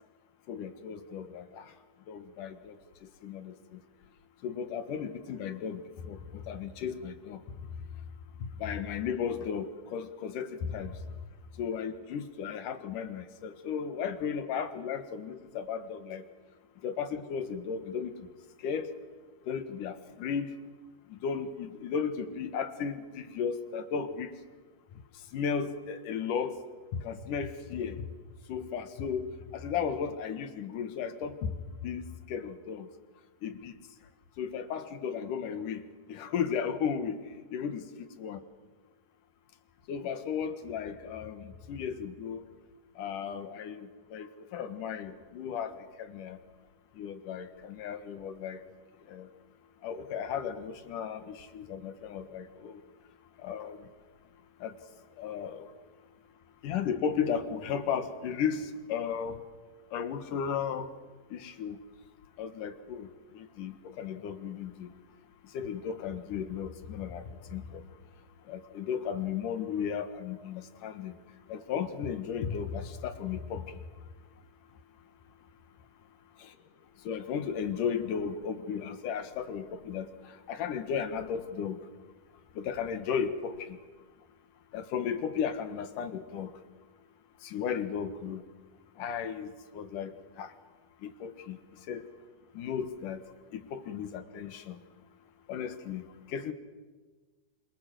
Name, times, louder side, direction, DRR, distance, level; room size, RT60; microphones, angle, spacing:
voice 1, 0.5-1.7 2.1-3.8 4.4-7.4 8.4-11.0 11.6-16.3 16.8-18.3 18.6-18.9 19.5-20.6 21.1-24.4 24.9-26.6 26.9-28.1 28.5-31.6 31.8-32.9 33.4-33.7 34.4-35.8 36.1-37.8 38.2-38.4 39.9-42.5 43.0-46.4 46.9-48.6 49.0-49.3 49.8-52.8 53.4-53.9 54.6-54.8 55.1-55.7 56.6-59.4 59.9-60.9 61.3-61.8 62.4-64.9 65.4-67.8 68.4-71.2 71.5-74.1 76.4-76.5 77.0-81.8 82.5-83.8 84.7-86.5 87.4-88.4 89.0-90.5 91.0-92.0 92.5-93.2 93.5-94.8 95.5-96.5, left 7 dB, 75° left, 10 dB, 3.0 m, -35 dB
27.5 x 26.5 x 7.7 m, 1.3 s
omnidirectional pair, 3.8 m